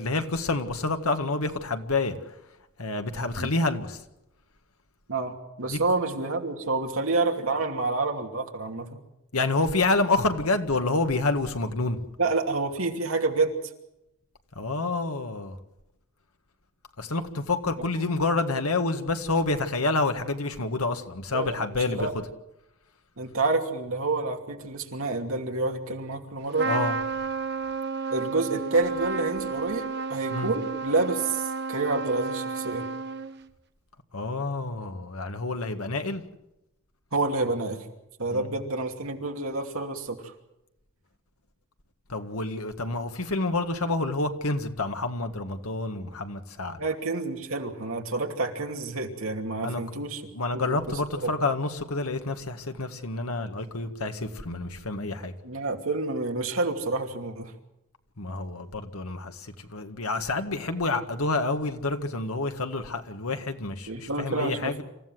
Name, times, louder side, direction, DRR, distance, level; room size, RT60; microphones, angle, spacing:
voice 1, 0.0-2.3 2.8-4.0 5.7-5.8 9.3-12.0 14.5-15.6 17.0-22.1 26.6-26.9 30.3-30.5 34.1-36.2 38.3-38.5 42.1-46.8 49.6-49.8 50.3-55.3 58.2-64.8, left 3 dB, 90° left, 7 dB, 1.8 m, -28 dB
voice 2, 5.1-9.0 12.2-13.5 18.0-18.1 21.3-22.1 23.2-26.7 28.1-32.9 37.1-37.8 38.2-40.3 46.8-50.2 50.7-51.3 55.4-57.5 63.9-64.8, right 3 dB, 75° right, 3 dB, 2.7 m, -28 dB
Trumpet, 26.6-33.5, right 4 dB, 50° right, 0.9 m, -32 dB
27.0 x 15.0 x 7.8 m, 0.88 s
head